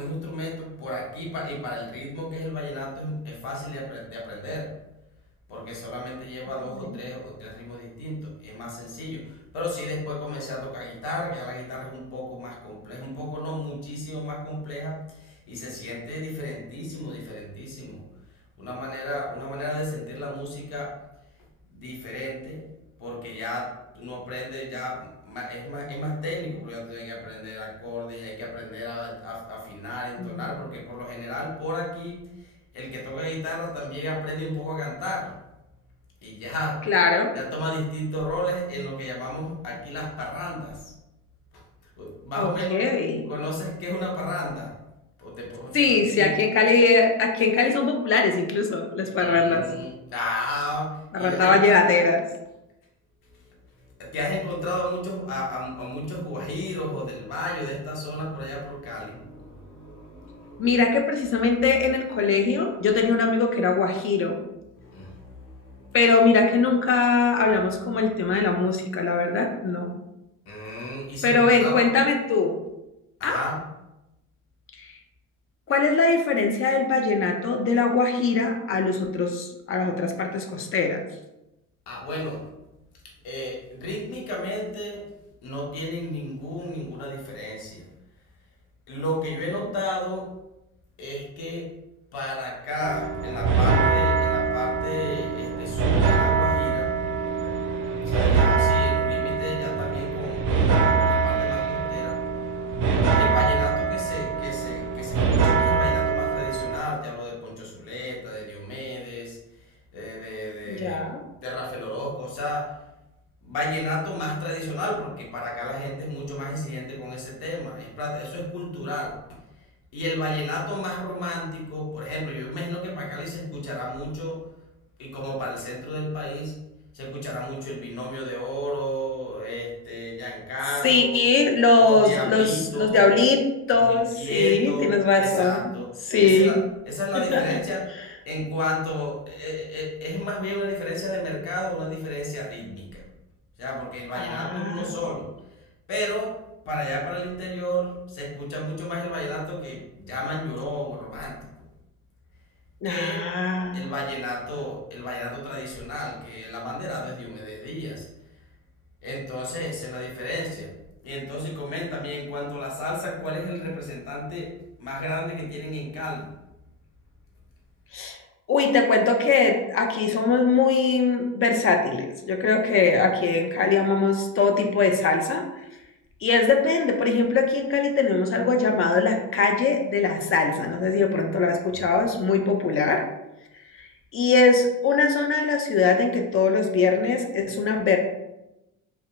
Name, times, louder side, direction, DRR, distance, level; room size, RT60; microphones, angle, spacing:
voice 1, 0.0-4.7 5.5-18.0 18.6-20.9 21.7-22.7 23.0-23.7 23.9-35.3 36.2-36.8 37.3-40.9 42.0-42.9 43.3-44.8 45.2-46.3 49.2-51.5 54.0-60.7 64.7-66.0 70.5-71.9 73.2-73.6 81.9-82.4 83.2-85.0 85.4-87.8 88.9-90.3 91.0-91.7 92.1-96.9 98.0-102.2 103.1-111.0 111.4-112.7 113.4-119.1 119.9-124.4 125.0-126.6 126.9-131.3 131.8-133.1 133.7-135.9 136.1-136.6 136.8-137.8 138.2-143.0 143.6-145.3 145.9-146.3 146.7-151.5 152.8-153.3 153.7-158.1 159.0-160.7 161.0-164.5 164.8-166.3 181.7-182.0, left 1 dB, 65° left, -2 dB, 0.9 m, -32 dB
voice 2, 30.2-30.5 36.9-37.3 42.3-43.2 45.7-49.7 51.1-52.2 60.6-64.4 65.9-70.0 71.2-72.6 73.2-73.4 74.8-74.9 75.7-81.0 110.6-111.2 130.8-133.4 133.7-135.6 136.1-136.6 137.3-137.6 144.1-145.0 152.8-153.8 167.9-168.2 168.5-175.5 176.2-183.0 184.1-188.0, left 4 dB, 35° left, 4 dB, 0.4 m, -21 dB
sound 1, 92.8-106.8, right 5 dB, 50° right, 0.5 m, -23 dB
2.6 x 2.1 x 2.5 m, 0.91 s
hypercardioid pair, 55°, 40 cm